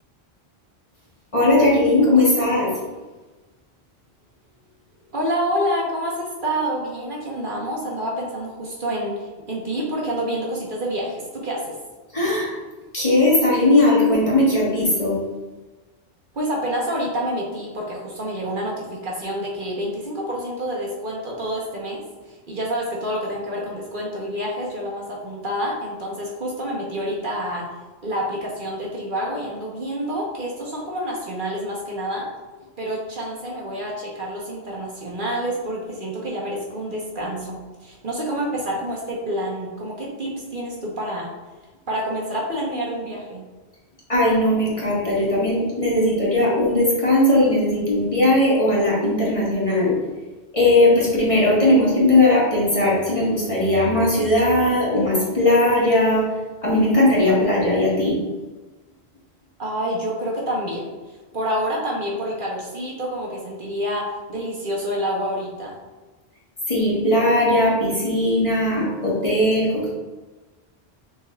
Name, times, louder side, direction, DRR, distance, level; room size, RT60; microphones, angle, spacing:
voice 1, 1.3-2.7 12.1-12.5 12.9-15.2 44.1-49.9 50.5-56.3 56.6-58.2 66.7-69.9, left 1 dB, 30° left, -7 dB, 1.4 m, -18 dB
voice 2, 5.1-11.8 16.3-27.7 28.0-32.3 32.8-41.3 41.9-43.5 59.6-60.9 61.3-65.8, equal, 55° right, -3 dB, 1.1 m, -28 dB
6.6 x 3.4 x 2.3 m, 1.2 s
omnidirectional pair, 1.1 m